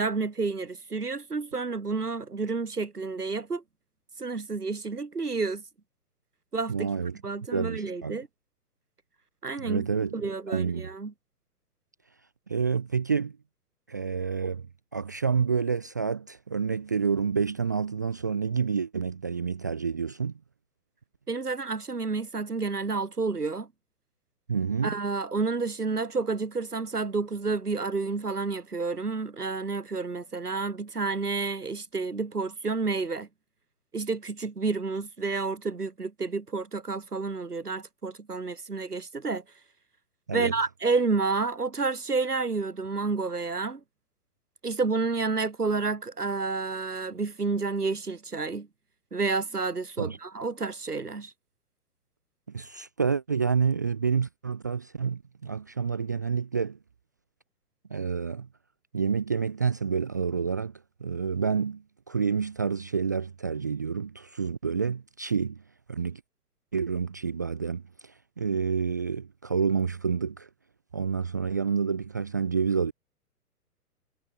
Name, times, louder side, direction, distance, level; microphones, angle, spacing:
voice 1, 0.0-3.6 4.2-5.6 6.5-6.9 7.2-8.3 9.4-9.9 10.1-11.1 21.3-23.7 24.8-33.3 33.9-39.4 40.3-43.8 44.6-48.7 49.1-51.3, right 4 dB, 75° right, 3.6 m, -30 dB
voice 2, 6.7-7.2 7.5-8.2 9.6-10.9 12.5-13.4 13.9-14.7 14.9-20.3 24.5-25.0 40.3-40.5 50.0-50.2 52.5-56.8 57.9-58.5 58.9-65.6 65.9-66.2 66.7-70.5 70.9-72.9, right 6 dB, 15° right, 0.5 m, -28 dB
figure-of-eight pair, 125°, 46 cm